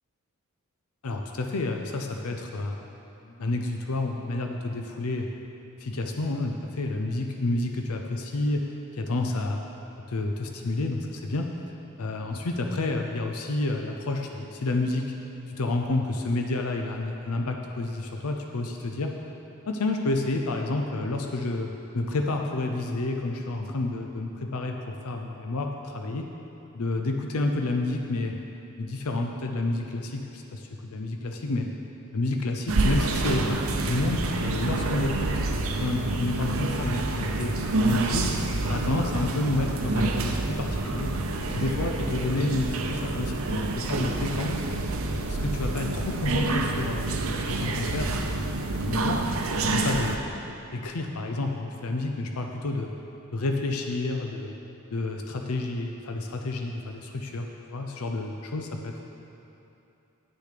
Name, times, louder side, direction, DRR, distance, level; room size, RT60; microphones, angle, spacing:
voice 1, 1.0-2.8 3.3-5.3 5.8-8.6 8.9-9.6 10.1-11.5 12.0-15.1 15.5-19.1 19.7-21.7 21.9-26.2 26.7-28.4 28.8-31.7 32.1-35.3 35.8-37.5 37.8-38.3 38.7-41.1 41.5-44.5 45.3-48.3 48.8-49.2 49.6-50.2 50.7-52.9 53.3-54.5 54.9-58.9, left 2 dB, 80° left, 3 dB, 0.6 m, -29 dB
sound 1, 32.7-50.2, right 2 dB, 70° right, 0.6 m, -28 dB
9.8 x 6.6 x 5.0 m, 2.9 s
head